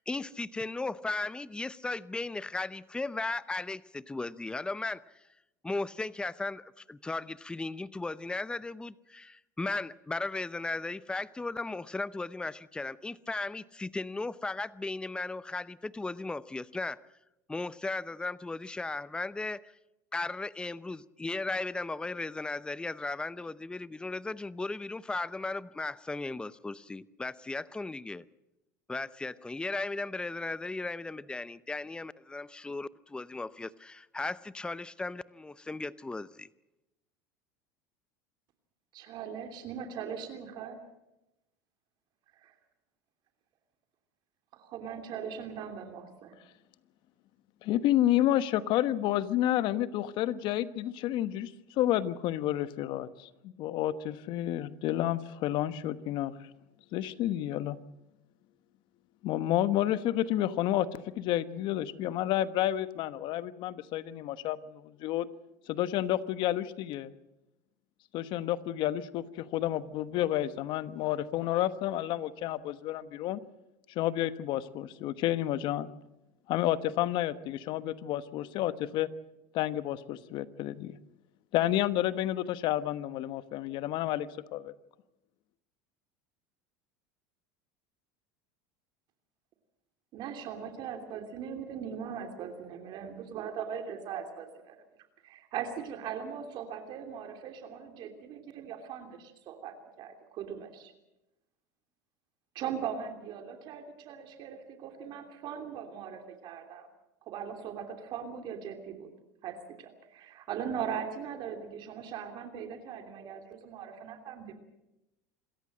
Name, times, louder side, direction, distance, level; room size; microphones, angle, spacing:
voice 1, 0.0-5.2 5.6-17.0 17.5-19.7 20.1-28.2 28.9-36.5, left 3 dB, 10° left, 0.7 m, -36 dB
voice 2, 38.9-40.8 42.4-42.5 44.5-46.3 90.1-94.8 95.2-100.9 102.5-106.9 107.3-109.1 109.4-114.5, right 8 dB, 55° right, 3.0 m, -40 dB
voice 3, 47.6-56.3 56.9-57.8 59.2-65.3 65.7-67.1 68.1-73.4 73.9-75.9 76.5-79.1 79.5-80.9 81.5-84.7, left 13 dB, 55° left, 1.2 m, -30 dB
26.5 x 14.0 x 7.7 m
supercardioid pair, 105°, 9 cm